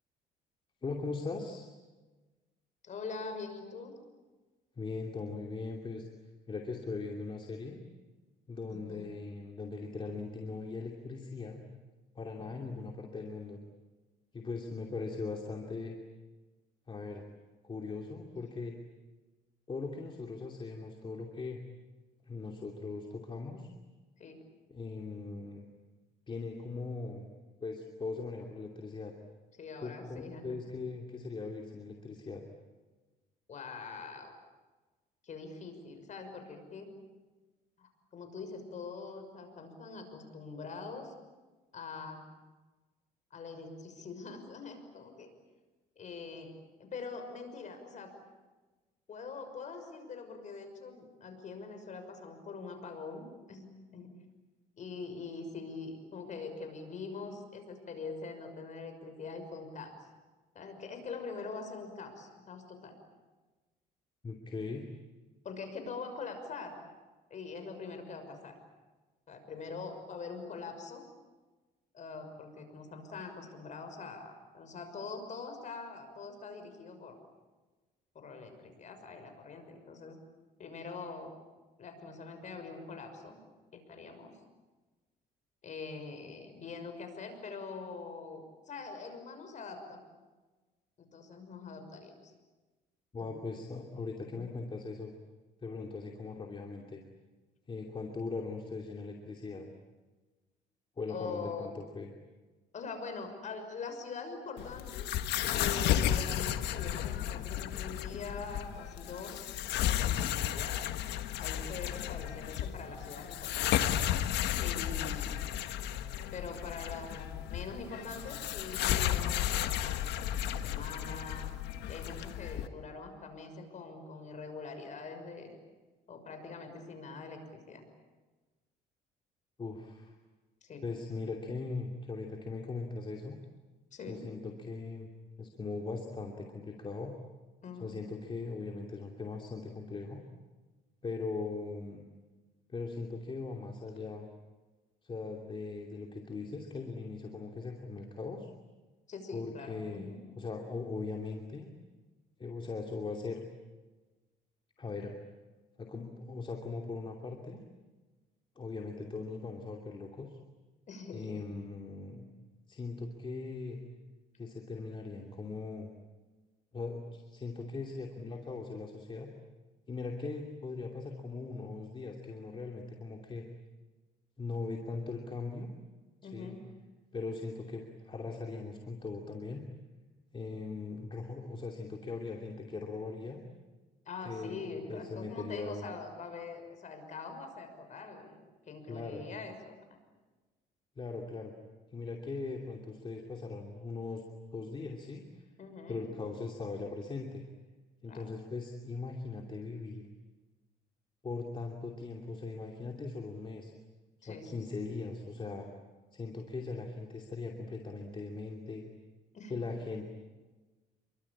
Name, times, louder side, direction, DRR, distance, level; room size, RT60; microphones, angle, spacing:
voice 1, 0.8-1.7 4.8-6.1 6.5-7.8 8.5-11.6 12.1-13.6 14.3-16.0 16.9-17.2 17.6-18.7 19.7-21.6 22.2-23.7 24.7-25.7 26.3-27.3 27.6-29.1 29.8-32.4 64.2-64.9 93.1-95.1 95.6-97.0 97.7-99.7 101.0-102.1 129.6-130.2 130.8-133.4 134.1-135.1 135.4-137.1 137.8-140.2 141.0-142.1 142.7-144.3 145.0-148.5 149.3-150.1 150.4-151.7 152.4-153.4 154.8-155.1 155.8-157.6 158.6-160.4 161.1-162.3 162.7-163.8 164.4-165.9 166.7-169.3 169.9-173.4 174.4-175.7 176.2-176.5 177.1-179.7 180.3-183.4 184.2-184.6 184.9-185.9 188.9-189.3 191.0-191.5 191.9-194.2 194.5-195.4 195.9-197.4 198.0-200.0 201.2-203.7 204.2-205.7 206.1-208.8 209.5-210.1, left 4 dB, 30° left, 1 dB, 2.8 m, -40 dB
voice 2, 2.8-4.0 8.7-9.1 12.4-12.8 24.2-24.4 29.6-30.7 33.5-34.4 35.2-36.9 37.8-41.1 41.7-42.2 43.3-45.3 46.0-46.5 46.8-48.1 49.1-54.1 54.8-60.0 60.5-63.0 65.4-66.8 67.3-68.5 69.3-71.1 71.9-77.1 78.1-80.2 80.6-81.3 81.8-83.4 83.7-84.3 85.6-90.0 91.0-92.3 93.2-93.4 94.3-94.5 101.1-101.7 102.7-105.1 105.5-110.8 111.4-113.7 114.5-115.4 116.3-120.0 120.4-121.5 121.9-125.6 126.1-127.4 127.7-127.8 130.6-130.8 133.9-134.2 137.6-138.0 149.1-150.2 160.9-161.4 176.2-176.6 184.0-188.4 188.7-190.0 195.6-196.1 198.1-198.3 204.2-204.8 209.3-209.5, left 4 dB, 45° left, 7 dB, 6.2 m, -44 dB
sound 1, 104.6-122.7, left 11 dB, 80° left, 1.6 m, -33 dB
28.0 x 23.5 x 8.7 m, 1.2 s
cardioid pair, 110°, 17 cm